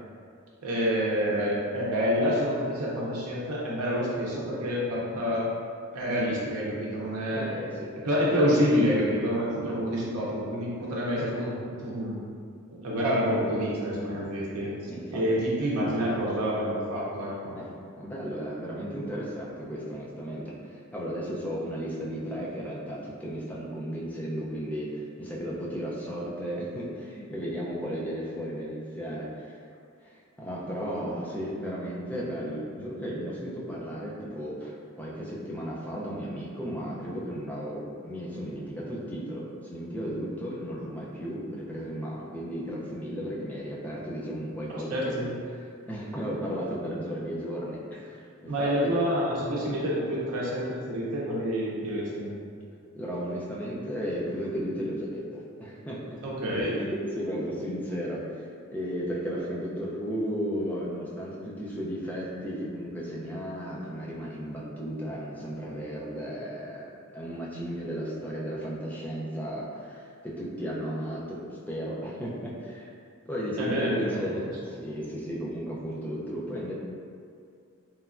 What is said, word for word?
Ehm, è bella, sono presa a fantascienza, è bella lo stesso perché è fatta è realistica, hai capito, non è Okay, sì. è pla è plausibile, hai capito, non è fatto al mondo distopico, quindi potrebbe mai essere un un la guerra avrebbe avuto inizio adesso nei nazisti Sì, e infatti. ti ti immagini a cosa avrebbero fatto, ecco. Eh, bello, è veramente interessante questo onestamente. Cavolo, adesso c'ho una lista di tre che in realtà tutte mi stanno convincendo, quindi mi sa che dopo tiro a sorte e vediamo quale viene fuori da iniziare. Ah, però sì, veramente bello. Giuro che ne ho sentito parlare tipo qualche settimana fa da un mio amico, ma credo che non avevo, mi sono dimenticato il titolo, mi sono dimenticato di tutto e non l'ho mai più ripreso in mano, quindi grazie mille perché mi hai riaperto, diciamo, un Ma qualcosa che scherzi? ne ho parlato per giorni e giorni. Ma è la Infatti, tua se dovessi mettere le tue tre serie preferite, quali diresti? allora onestamente credo che due te le ho già dette. Okay. Se proprio sincero. E perché alla fine Doctor Who, nonostante tutti i suoi difetti, che comunque ce ne ha, per me rimane imbattuta, è un sempreverde, è un macigno della storia della fantascienza che tutti hanno amato, spero. Poi Eh diciamo che beh, è vero, invece, sì, sì, sì, comunque appunto Doctor Who, poi inve-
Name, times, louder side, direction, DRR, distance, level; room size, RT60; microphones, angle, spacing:
voice 1, 0.6-5.5 5.9-7.5 8.0-12.2 12.7-14.7 15.1-17.5 44.9-45.3 48.5-52.3 56.2-56.8 73.6-74.4, equal, 85° right, -5 dB, 0.5 m, -27 dB
voice 2, 7.3-7.9 8.2-8.3 14.9-15.2 17.6-29.6 30.1-45.2 45.9-49.0 53.0-56.2 56.5-72.9 73.3-74.4 74.7-76.7, equal, 5° left, -6 dB, 0.4 m, -34 dB
3.0 x 2.2 x 2.4 m, 2.3 s
head